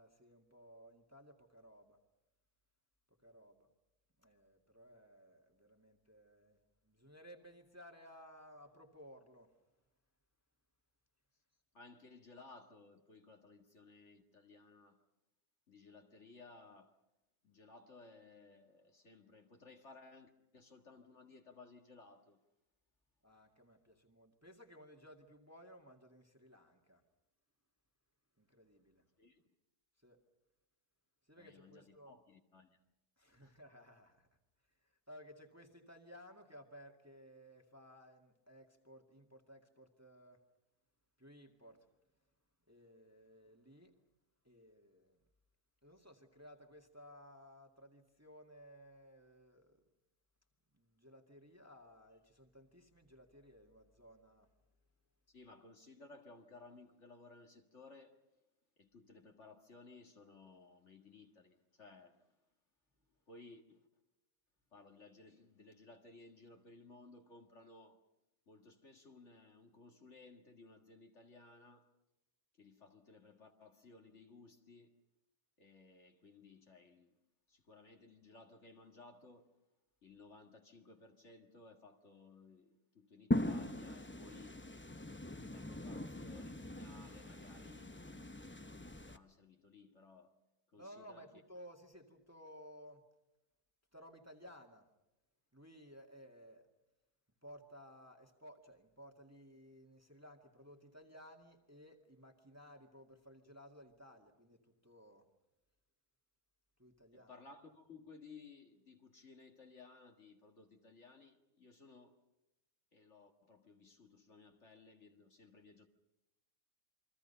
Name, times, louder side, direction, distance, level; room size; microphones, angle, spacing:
voice 1, 0.0-2.0 3.2-3.7 4.2-9.5 23.2-27.0 28.4-29.1 30.0-30.2 31.2-32.1 33.2-34.3 34.8-40.4 41.2-41.9 42.7-44.0 44.4-45.2 45.8-49.8 50.7-54.5 90.8-93.0 93.9-94.9 95.5-96.7 97.4-105.3 106.8-107.3, equal, 10° right, 2.0 m, -58 dB
voice 2, 11.7-15.0 15.7-16.9 17.4-22.4 29.2-29.4 31.4-32.8 33.4-33.6 55.3-58.2 58.8-62.3 63.3-63.9 64.7-68.0 68.5-71.9 72.6-75.0 75.6-77.2 77.5-79.5 80.0-84.7 85.5-88.4 89.1-90.3 90.7-91.3 107.1-112.2 112.9-115.9, left 3 dB, 45° left, 2.1 m, -59 dB
sound 1, 83.3-89.2, left 1 dB, 15° left, 0.5 m, -41 dB
28.5 x 23.5 x 5.7 m
omnidirectional pair, 1.7 m